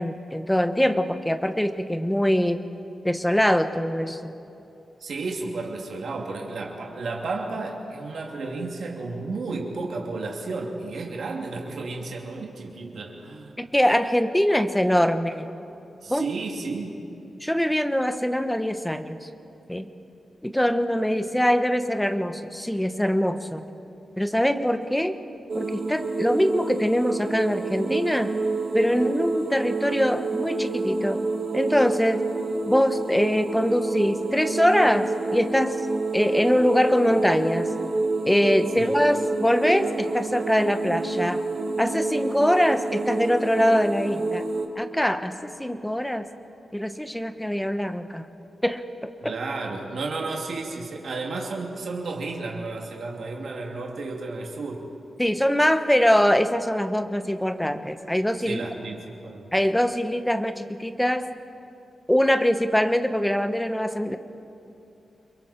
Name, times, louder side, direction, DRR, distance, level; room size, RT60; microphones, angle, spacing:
voice 1, 0.0-2.6 3.0-4.3 13.6-15.5 16.1-16.3 17.4-19.3 19.7-19.9 20.4-23.7 24.2-25.2 25.5-28.4 28.7-31.2 31.5-32.3 32.7-35.8 36.1-37.7 38.3-41.4 41.8-44.5 44.8-46.2 46.7-48.2 48.6-49.3 55.2-58.6 59.5-61.3 62.1-64.2, equal, 5° left, 9 dB, 0.9 m, -23 dB
voice 2, 5.0-13.5 16.0-16.9 38.8-38.9 49.2-54.8 58.4-59.5, right 3 dB, 65° right, 0 dB, 2.8 m, -32 dB
sound 1, 25.5-44.7, right 3 dB, 50° right, 1.9 m, -28 dB
29.5 x 23.0 x 4.4 m, 2.7 s
wide cardioid pair, 135°, 0 cm